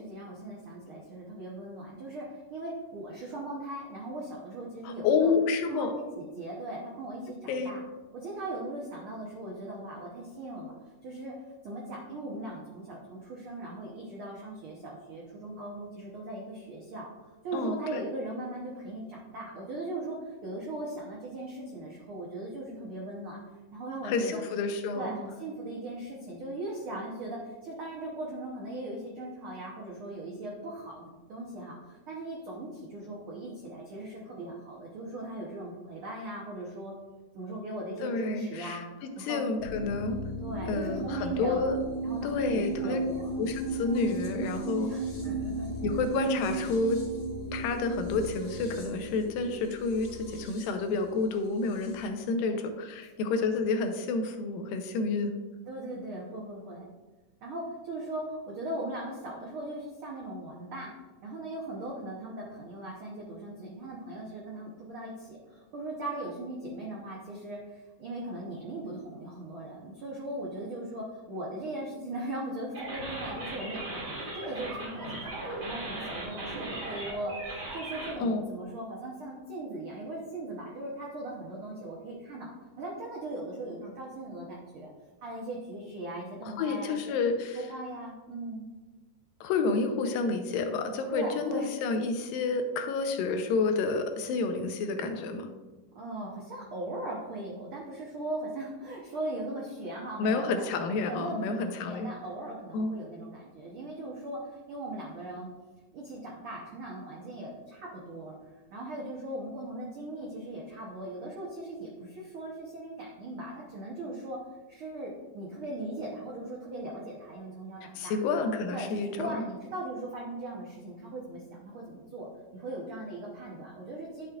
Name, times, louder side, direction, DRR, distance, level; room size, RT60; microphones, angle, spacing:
voice 1, 0.0-5.3 5.7-7.8 8.1-10.7 11.0-11.3 11.6-17.1 17.4-23.4 23.7-24.4 24.9-36.9 37.3-38.8 39.2-39.4 40.4-41.7 42.0-43.4 44.8-45.7 46.0-46.1 52.2-52.6 55.7-56.9 57.4-61.0 61.2-84.9 85.2-87.0 87.5-88.7 91.1-91.7 95.9-100.6 101.0-105.5 105.9-108.4 108.7-114.4 114.7-118.2 118.7-124.3, right 1 dB, 85° right, -3 dB, 1.1 m, -39 dB
voice 2, 4.8-5.9 7.5-7.7 17.5-18.0 24.0-25.2 38.0-40.2 40.7-41.8 42.2-43.0 43.4-44.9 45.8-47.0 47.5-55.4 78.2-78.4 86.6-87.6 89.4-95.5 100.2-102.1 102.7-103.0 118.0-119.4, left 4 dB, 85° left, 6 dB, 2.4 m, -29 dB
sound 1, 39.6-52.0, right 2 dB, 50° left, 1.9 m, -35 dB
sound 2, 72.7-78.1, right 2 dB, 35° right, 1.9 m, -38 dB
11.0 x 6.2 x 2.4 m, 1.2 s
omnidirectional pair, 4.0 m